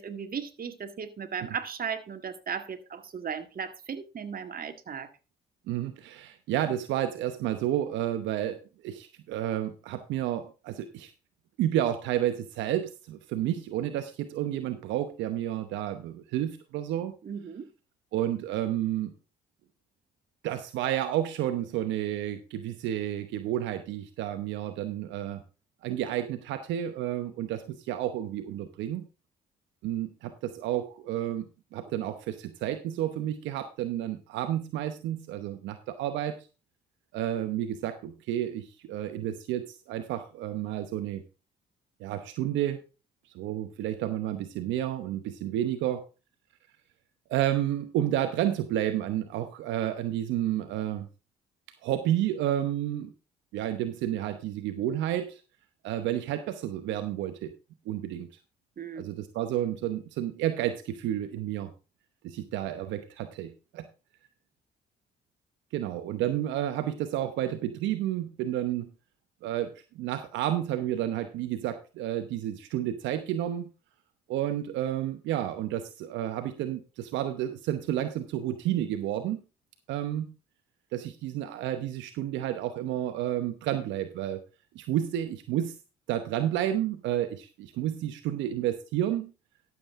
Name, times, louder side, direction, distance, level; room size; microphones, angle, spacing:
voice 1, 0.0-5.1 17.2-17.7 58.8-59.0, right 7 dB, 50° right, 1.9 m, -36 dB
voice 2, 5.7-11.1 11.6-17.1 18.1-19.1 20.4-25.4 25.8-29.0 29.8-36.4 37.1-41.2 42.0-42.8 43.3-46.0 47.3-51.1 51.8-53.1 53.5-55.4 55.8-57.5 57.9-58.3 59.0-61.7 62.2-63.9 65.7-68.9 69.4-73.7 74.3-79.4 79.9-80.3 80.9-84.4 84.7-85.8 86.1-89.3, right 12 dB, 85° right, 0.9 m, -31 dB
12.5 x 7.7 x 3.6 m
supercardioid pair, 60°, 19 cm